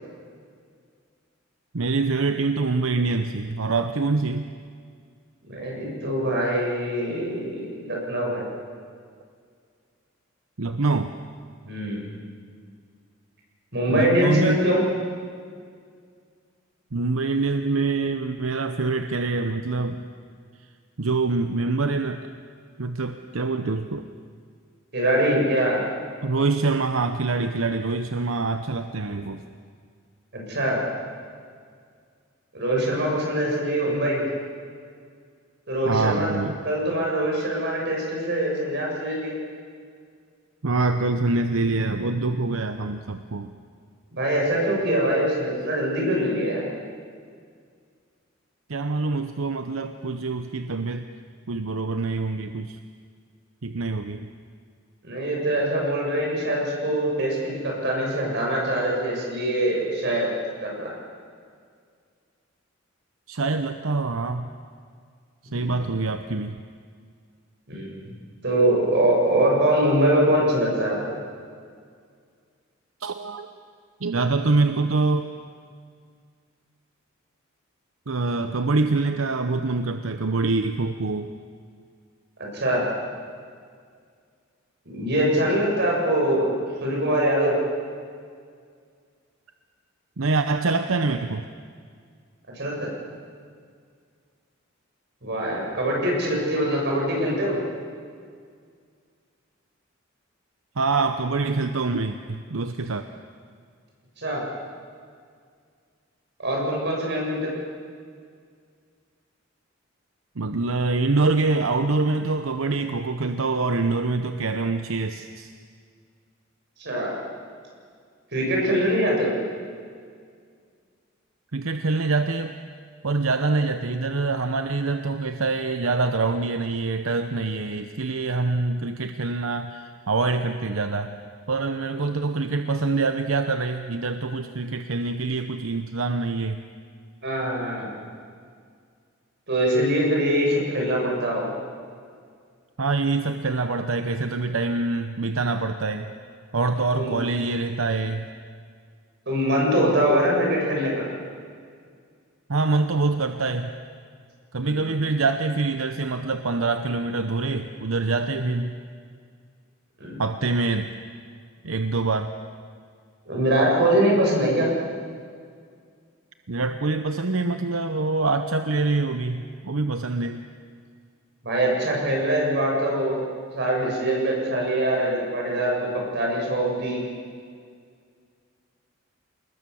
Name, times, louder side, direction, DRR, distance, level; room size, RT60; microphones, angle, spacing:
voice 1, 1.7-4.5 10.6-11.1 13.9-14.6 16.9-20.0 21.0-22.2 22.8-24.1 26.2-29.4 35.8-36.6 40.6-43.5 48.7-51.1 51.5-52.8 53.6-54.3 63.3-64.5 65.5-66.6 73.0-73.5 74.0-75.3 78.1-81.3 90.2-91.4 100.8-103.0 110.4-115.5 121.5-122.6 123.0-131.1 131.5-136.6 142.8-146.1 146.5-148.3 152.5-153.7 154.5-158.7 160.2-160.9 161.6-162.3 166.5-170.4, right 3 dB, 90° right, 8 dB, 0.9 m, -25 dB
voice 2, 5.4-8.5 11.6-12.0 13.7-14.8 24.9-25.8 30.3-30.8 32.5-34.2 35.7-36.3 36.6-39.4 44.2-46.7 55.0-60.3 60.6-60.9 65.5-65.7 67.7-67.9 68.4-71.2 82.5-82.8 84.9-87.6 92.5-92.9 95.2-97.6 104.2-104.4 106.4-107.6 116.8-117.1 118.3-119.4 137.2-137.9 139.5-141.5 146.9-147.1 149.3-151.1 154.6-154.8 158.4-158.5 160.0-160.2 163.3-164.7 171.4-173.2 173.5-177.1, right 1 dB, 60° right, -2 dB, 7.7 m, -23 dB
27.5 x 20.5 x 7.2 m, 2.1 s
head